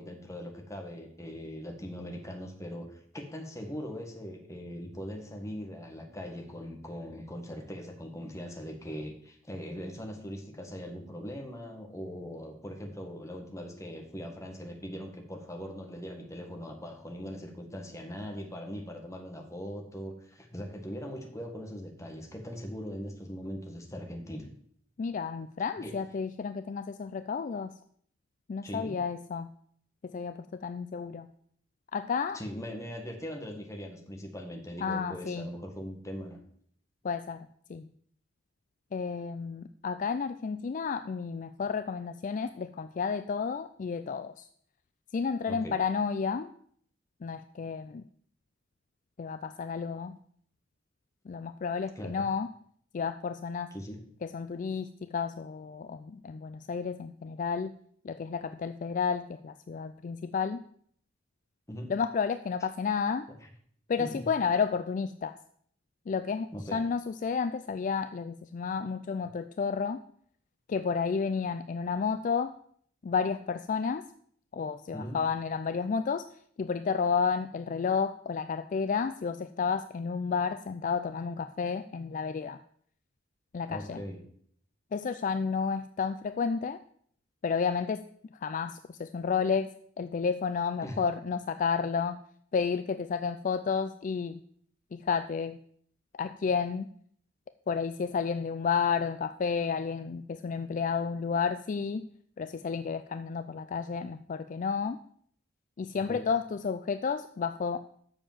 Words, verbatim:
dentro de lo que cabe, eh, latinoamericanos, pero ¿qué tan seguro es eh, el poder salir a la calle con, con, con certeza, con confianza de que eh, en zonas turísticas hay algún problema? O, por ejemplo, la última vez que fui a Francia me pidieron que por favor no le diera mi teléfono bajo ninguna circunstancia a nadie, para mí, para tomarme una foto. O sea, que tuviera mucho cuidado con esos detalles. ¿Qué tan seguro en estos momentos está Argentina? Mira, en Francia te dijeron que tengas esos recaudos. No Sí, sabía eso, que se había puesto tan inseguro. Acá, sí, me, me advirtieron de los nigerianos principalmente. Digo, ah, pues a lo sí, mejor fue un tema. puede ser, sí. Eh, Acá en Argentina, mi mejor recomendación es desconfiar de todo y de todos. Sin entrar Ok, en paranoia, no es que te va a pasar algo, lo más probable es que claro. no. Si vas por zonas Sí, sí. que son turísticas o, o en Buenos Aires en general, lo que es la capital federal, que es la ciudad principal, lo más Ujú. probable es que no pase nada, pero sí pueden haber oportunistas. Lo que es- Ok, ya no sucede, antes había lo que se llamaba mucho motochorro, que por ahí venían en una moto varias personas, o se ujú, bajaban, eran varias motos, y por ahí te robaban el reloj o la cartera si vos estabas en un bar sentado tomando un café en la vereda, en la ok, calle. Eso ya no es tan frecuente, pero obviamente jamás uses un Rolex, el teléfono, mejor no sacarlo, pedir que te saquen fotos y fíjate a quién, por ahí si es alguien de un bar, de un café, alguien que es un empleado de un lugar, sí, pero si es alguien que ves caminando por la calle, mejor que no. Y ok, siempre todos tus objetos bajo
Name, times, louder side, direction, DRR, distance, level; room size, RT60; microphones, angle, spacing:
voice 1, 0.0-24.5 25.8-25.9 28.6-29.0 32.3-36.4 45.5-45.7 52.0-52.3 53.7-54.0 61.7-61.9 63.4-63.5 64.0-64.3 66.5-66.9 74.9-75.2 83.7-84.2 90.8-91.0 106.1-106.3, equal, 15° left, 3 dB, 1.6 m, -40 dB
voice 2, 25.0-27.8 28.5-29.5 30.0-31.3 31.9-32.4 34.8-35.5 37.0-37.9 38.9-44.5 45.1-46.5 47.2-48.0 49.2-50.2 51.3-52.5 52.9-53.7 54.2-57.8 58.0-60.6 61.9-63.3 63.9-65.4 66.1-70.0 70.7-72.5 73.0-74.0 74.5-76.2 76.6-82.6 83.5-84.0 84.9-86.8 87.4-88.0 88.4-89.7 90.0-92.2 92.5-94.4 94.9-95.6 96.2-96.9 97.7-102.0 102.4-105.0 105.8-107.8, left 5 dB, 45° left, 11 dB, 0.4 m, -31 dB
7.6 x 6.7 x 7.3 m, 0.63 s
head